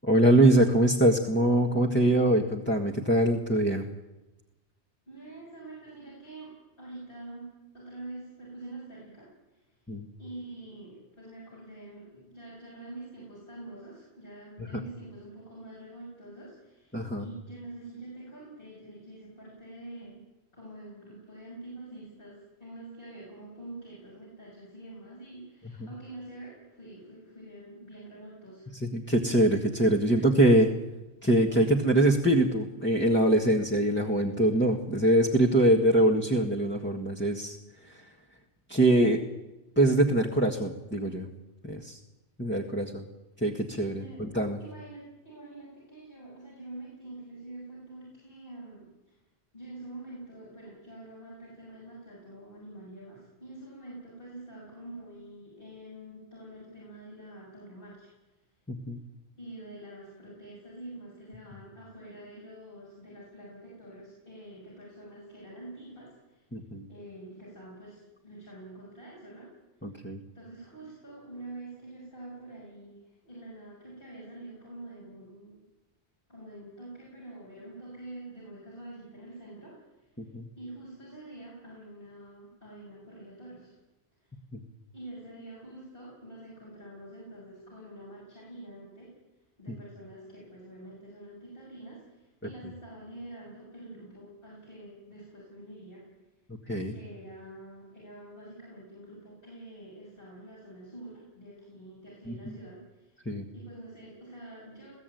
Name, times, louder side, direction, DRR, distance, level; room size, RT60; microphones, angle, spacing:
voice 1, 0.0-3.8 9.9-10.1 16.9-17.2 28.8-30.7 31.2-37.6 38.7-39.2 39.8-41.3 41.6-42.0 42.4-43.0 43.4-43.9 44.3-44.6 58.7-59.0 66.5-66.9 69.8-70.2 80.2-80.5 84.5-84.6 96.7-96.9 102.3-102.4 103.2-103.4, right 1 dB, 10° left, 1 dB, 1.6 m, -23 dB
voice 2, 5.1-7.5 7.7-9.9 10.2-20.2 20.5-28.7 29.0-29.1 30.1-30.4 43.9-44.2 44.6-49.2 49.5-58.1 59.4-66.5 66.9-69.5 70.3-75.6 76.3-80.1 80.5-83.7 84.2-84.3 84.9-89.1 89.6-96.0 96.9-104.9, right 1 dB, 50° left, -6 dB, 7.7 m, -46 dB
22.0 x 16.0 x 9.3 m, 1.0 s
omnidirectional pair, 1.1 m